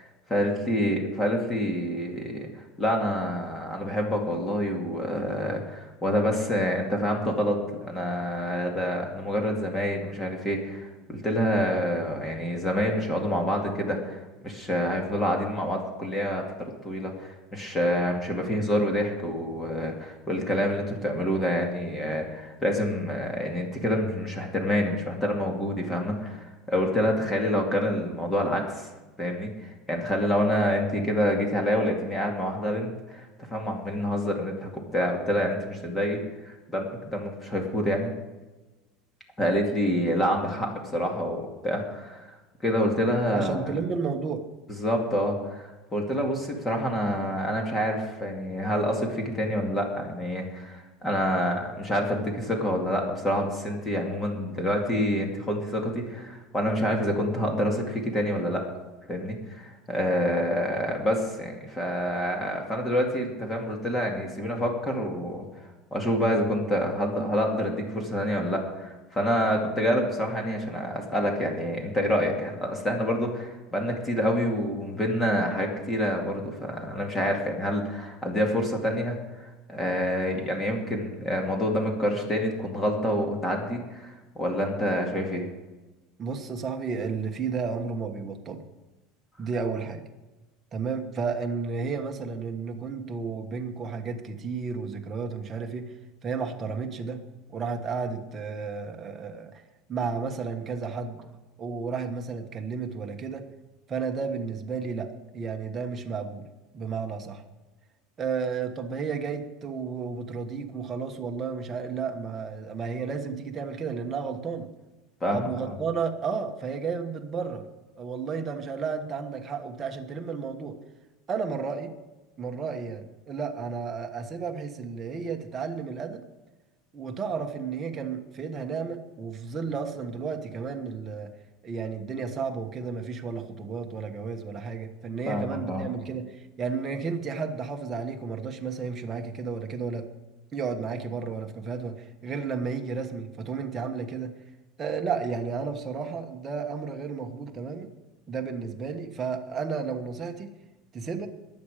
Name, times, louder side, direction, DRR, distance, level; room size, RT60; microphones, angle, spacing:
voice 1, 0.0-16.5 16.8-28.9 29.2-36.2 36.4-38.1 39.4-42.3 42.6-43.7 44.7-58.6 59.1-65.4 65.9-85.5 115.2-115.8 135.3-135.9, equal, 10° left, 1 dB, 2.3 m, -27 dB
voice 2, 43.3-44.4 86.2-88.6 89.4-90.0 90.7-95.9 96.2-97.2 97.5-99.6 99.9-101.3 101.6-103.4 103.9-106.4 106.7-107.4 108.2-114.7 115.3-117.6 118.0-120.8 121.3-121.9 122.4-126.2 126.9-131.3 131.6-140.1 140.5-144.3 144.8-147.9 148.3-150.5 150.9-151.3, right 5 dB, 20° right, 4 dB, 1.3 m, -32 dB
21.5 x 8.8 x 5.0 m, 1.1 s
cardioid pair, 165°, 0 cm